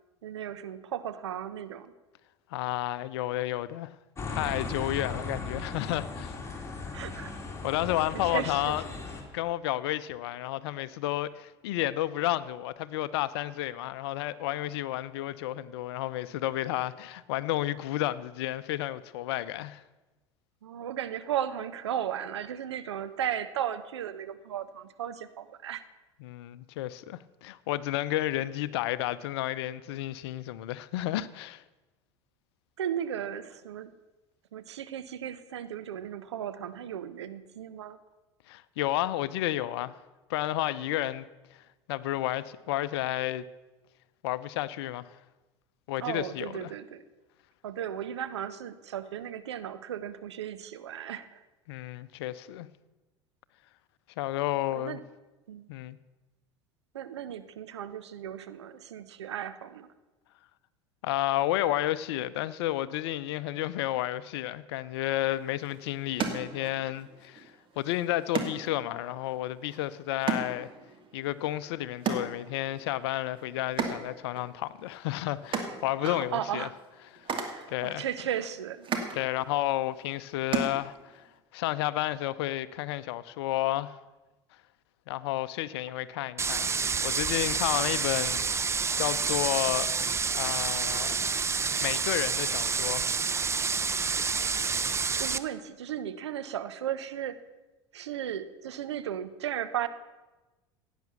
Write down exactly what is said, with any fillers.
那有什么泡泡糖那种？啊，有的有的，太久远了感觉。我当时玩泡泡糖，跟我表哥一起玩，然后他每次都一点都不让着我，他比我大三岁嘛，然后他玩游戏玩的比我久很多，然后每次都被他玩弄于股掌之间，非常有挫败感。哦，我感觉泡泡糖可好玩了，就是那种带道具的那个泡泡糖，超级好玩。嗯，确实，我只能跟人机打一打，增长一点自信心什么的。但那个什么什么七 K 七 K 四三九九那种泡泡糖，它有人机吗？有啊，我记得有啊，不然的话一个人那不是玩起玩起来玩不下去吗？我记得哦，对是有的。对对对，哦，对，我一般好像是小学那个电脑课跟同学一起玩。嗯，确实，小时哦，那候，嗯。那那你平常就是有什么兴趣爱好吗？啊，我也玩游戏，但是我最近已经很久没有玩游戏了，感觉没什么精力。每天，我最近在做毕设嘛，然后我的毕设是在一个公司里面做的，每天下班了回家就想在床上躺着，玩不动游戏。哦哦哦，对确确实。对，然后我平时上下班的时候会看看小说，然后睡前也会看一看。我最近看完了一本叫做啊、每个人的小说。问个问题，就是你看的小说是是就是那种正儿八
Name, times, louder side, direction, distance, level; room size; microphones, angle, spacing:
voice 1, 0.2-1.9 6.9-7.4 8.1-8.9 20.6-25.8 32.8-33.9 34.5-38.0 46.0-47.0 47.6-51.4 54.7-55.0 55.5-55.7 56.9-59.9 75.9-76.7 77.5-78.9 87.7-88.0 95.2-97.4 97.9-99.9, right 10 dB, 75° right, 1.0 m, -35 dB
voice 2, 2.5-3.9 4.3-6.4 7.6-8.8 9.3-19.8 26.2-31.6 38.5-40.0 40.3-41.3 41.9-43.4 44.2-45.1 45.9-46.7 51.7-52.7 54.2-55.0 55.7-56.0 61.0-70.7 71.1-76.7 77.1-77.3 77.7-78.1 79.1-81.2 81.5-84.0 85.1-86.7 87.0-88.4 89.0-89.9 90.3-91.2 91.8-93.0, left 14 dB, 65° left, 0.7 m, -31 dB
sound 1, 4.2-9.2, left 3 dB, 20° left, 3.1 m, -37 dB
sound 2, 65.3-81.4, right 5 dB, 35° right, 2.4 m, -38 dB
sound 3, 86.4-95.4, right 5 dB, 20° right, 0.7 m, -28 dB
16.5 x 9.3 x 7.0 m
figure-of-eight pair, 75°, 14 cm